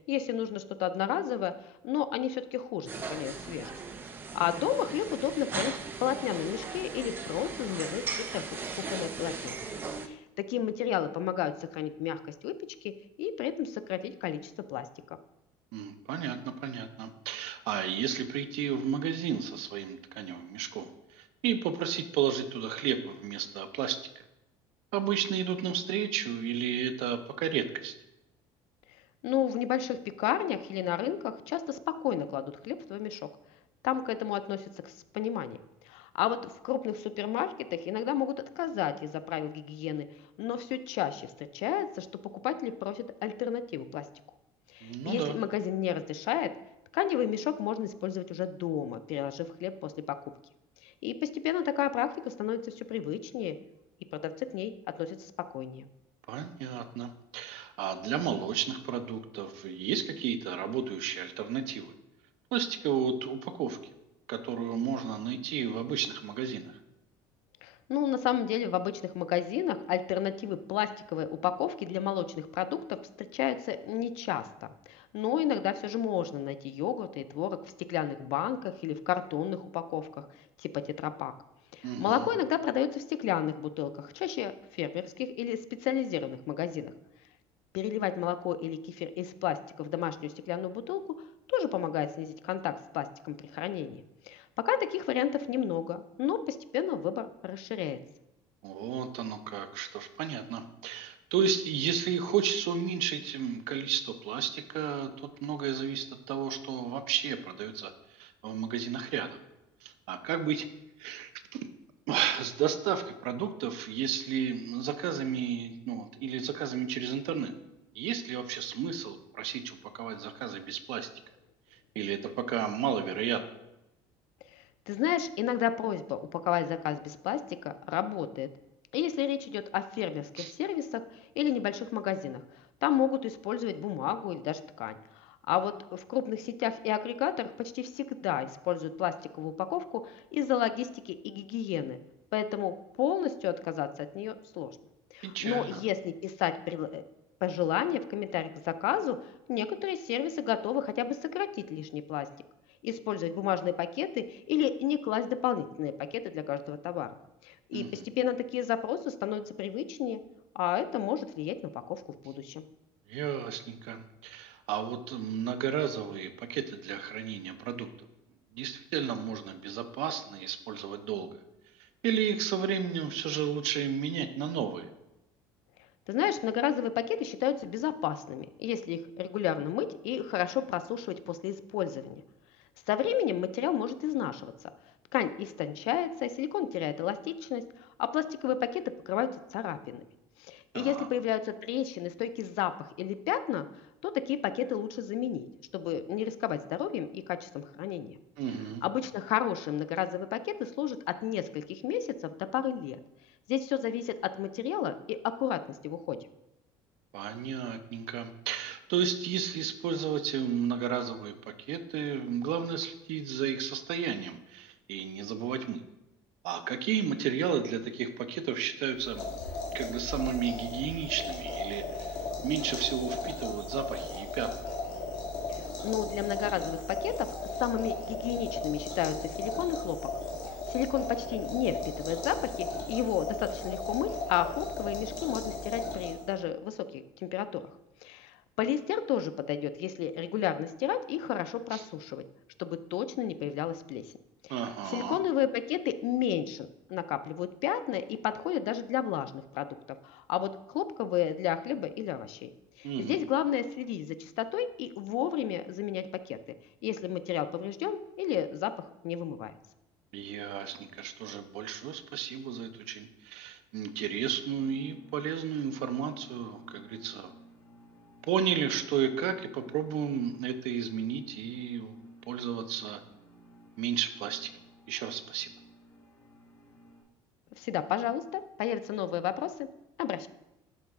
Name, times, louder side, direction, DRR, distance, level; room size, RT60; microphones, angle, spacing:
voice 1, 0.1-1.5 1.8-3.8 4.3-5.7 6.0-9.6 10.1-12.5 12.8-12.9 13.2-14.9 29.2-33.2 33.8-35.6 35.9-40.1 40.4-42.1 42.4-44.0 44.7-46.5 46.9-50.2 50.8-53.5 54.2-54.7 55.0-55.9 67.6-73.0 73.3-77.6 77.9-80.3 80.6-80.7 81.0-81.3 81.7-84.5 84.8-86.9 87.7-91.0 91.5-98.0 124.5-128.5 128.9-131.0 131.4-132.4 132.8-142.0 142.3-144.7 145.1-147.0 147.4-149.2 149.5-152.3 152.8-155.9 156.2-157.2 157.4-160.2 160.6-161.5 161.9-162.6 176.1-182.2 182.9-184.5 185.1-187.6 188.0-190.0 190.4-192.7 193.0-193.7 194.0-195.5 195.7-198.2 198.8-203.0 203.5-206.2 225.5-227.3 227.6-230.0 230.7-237.7 238.0-242.2 242.6-244.0 244.4-244.5 244.8-249.7 250.0-252.5 252.8-256.4 256.8-258.7 259.0-259.5 277.6-279.7 280.0-280.3, left 11 dB, 80° left, 13 dB, 0.4 m, -32 dB
sound 1, 2.9-10.1, right 5 dB, 20° right, 0.5 m, -38 dB
voice 2, 15.7-24.0 24.9-27.9 44.8-45.4 56.3-61.9 62.5-63.8 64.3-66.7 81.8-82.3 98.6-107.9 108.2-109.4 109.8-110.7 111.0-111.7 112.1-117.5 117.9-121.1 122.0-123.4 130.4-130.5 145.2-145.8 157.7-158.0 163.1-168.1 168.5-171.4 172.0-174.9 190.7-191.1 198.4-198.8 207.1-215.8 216.4-219.3 219.7-222.2 222.4-224.5 241.7-241.8 244.5-245.2 252.8-253.2 260.1-267.3 268.3-272.0 272.3-273.0 273.8-274.5 274.9-275.5, right 9 dB, 80° right, 11 dB, 0.6 m, -33 dB
sound 2, 219.0-236.4, left 3 dB, 50° left, 1.7 m, -36 dB
sound 3, 264.4-277.0, equal, 35° left, 2.3 m, -56 dB
11.5 x 4.0 x 3.5 m, 0.90 s
cardioid pair, 165°, 10 cm